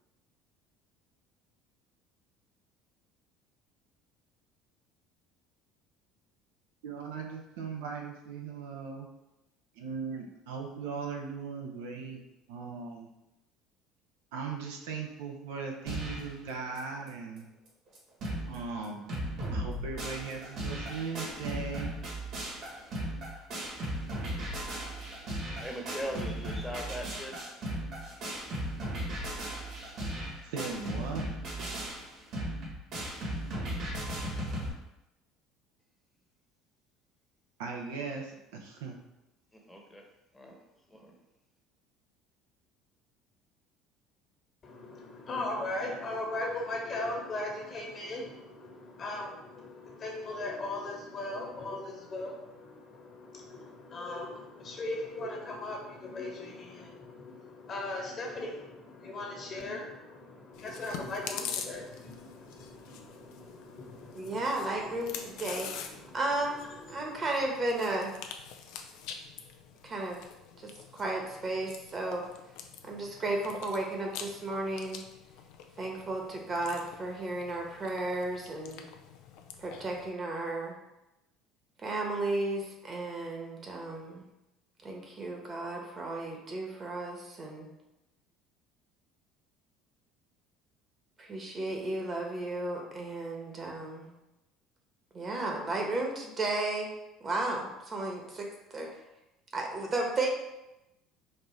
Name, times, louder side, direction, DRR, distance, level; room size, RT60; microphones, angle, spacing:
voice 1, 6.8-9.1 9.7-12.2 12.5-13.1 14.3-17.5 18.5-19.1 19.5-21.9 30.4-31.3 37.6-39.0, right 5 dB, 85° right, 1 dB, 0.8 m, -38 dB
sound 1, 15.9-16.3 16.8-16.9 17.1-17.2 17.7-17.8 17.9-18.6 18.8-34.7, right 1 dB, 60° right, 1.6 m, -36 dB
voice 2, 25.6-27.5 39.5-40.0 40.3-40.6 40.9-41.1, equal, 5° left, 0 dB, 1.1 m, -40 dB
voice 3, 44.6-67.2, left 2 dB, 45° left, -1 dB, 1.4 m, -39 dB
Chewing mastication, 60.5-80.1, left 7 dB, 75° left, 0.5 m, -46 dB
voice 4, 64.1-65.7 66.1-68.2 69.8-70.2 70.9-72.2 72.9-75.0 75.8-78.8 79.6-80.8 81.8-84.3 84.8-87.7 91.2-94.1 95.1-96.9 97.2-98.4 98.7-98.9 99.5-100.3, right 2 dB, 35° right, 1 dB, 1.2 m, -34 dB
4.4 x 2.6 x 4.4 m, 0.93 s
supercardioid pair, 85°, 0 cm